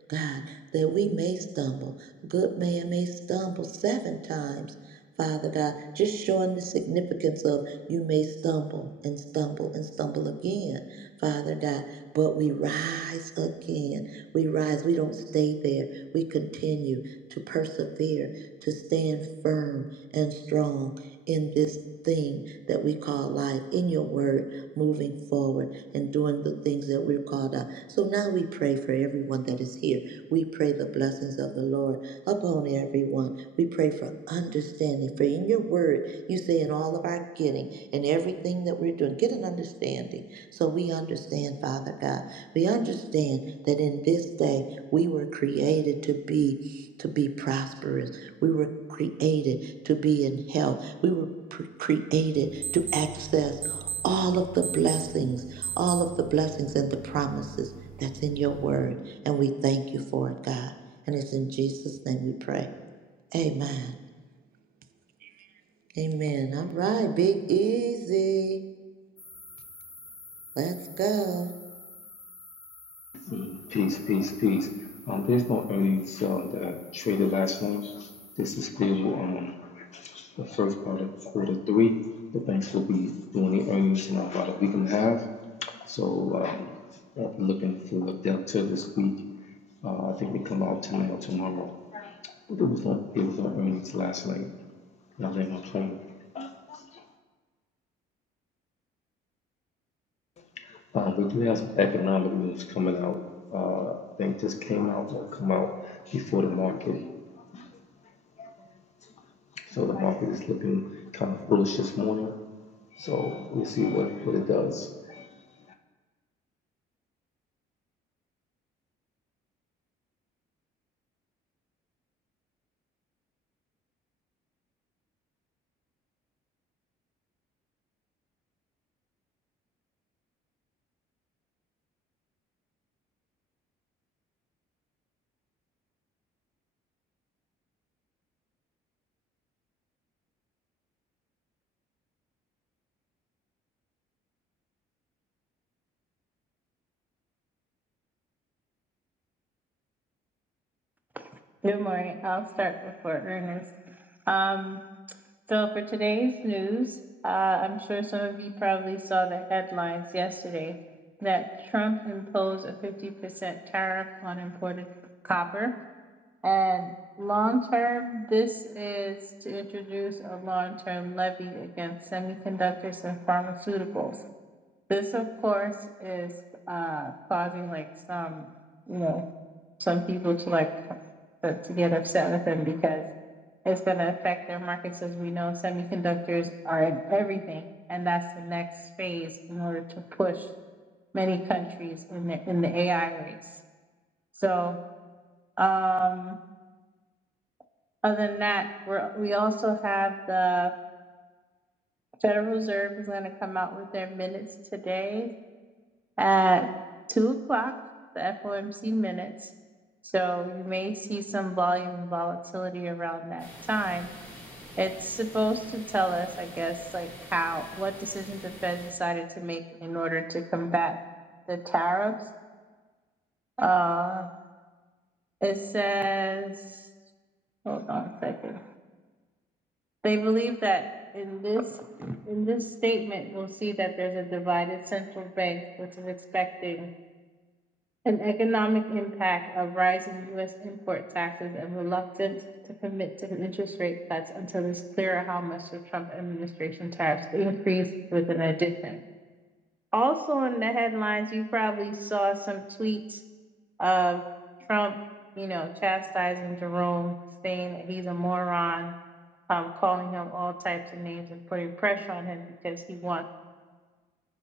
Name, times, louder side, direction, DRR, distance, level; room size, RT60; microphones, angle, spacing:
voice 1, 0.1-19.8 20.1-20.9 21.3-21.8 22.0-33.3 33.6-57.7 58.0-60.7 61.1-62.7 63.3-63.9 65.9-68.6 70.6-71.5, right 7 dB, 60° right, 9 dB, 0.6 m, -28 dB
sound 1, 52.3-58.9, right 8 dB, 35° right, 1.0 m, -37 dB
sound 2, 69.2-78.5, left 2 dB, 65° left, 2.4 m, -48 dB
voice 2, 73.3-78.1 78.4-82.0 82.3-85.3 85.6-86.7 87.2-89.1 89.8-94.5 95.2-96.0 96.3-97.0 100.6-103.3 103.5-107.7 108.4-108.5 109.6-112.4 112.9-115.3, left 4 dB, 40° left, 8 dB, 0.7 m, -28 dB
voice 3, 151.6-153.6 154.3-154.8 155.5-157.0 157.2-160.8 161.2-164.9 165.2-165.7 166.4-166.9 167.2-174.2 174.9-175.7 176.0-176.3 176.7-178.5 178.9-179.2 179.8-180.7 181.4-183.0 183.6-188.7 189.0-190.5 191.1-193.4 194.4-194.8 195.6-196.4 198.0-200.7 202.2-204.5 204.7-205.3 206.2-206.7 207.1-207.7 208.1-209.5 210.0-214.1 214.8-221.0 221.5-222.1 223.6-224.3 225.4-226.9 227.6-228.6 230.0-230.8 231.1-236.9 238.0-242.4 242.8-249.0 249.9-253.2 253.8-254.2 254.7-255.0 255.4-257.2 257.4-258.9 259.5-263.2, right 2 dB, 10° right, 7 dB, 0.5 m, -29 dB
sound 3, 213.4-218.9, equal, 10° left, 2.5 m, -46 dB
14.0 x 4.9 x 2.7 m, 1.4 s
cardioid pair, 110°, 17 cm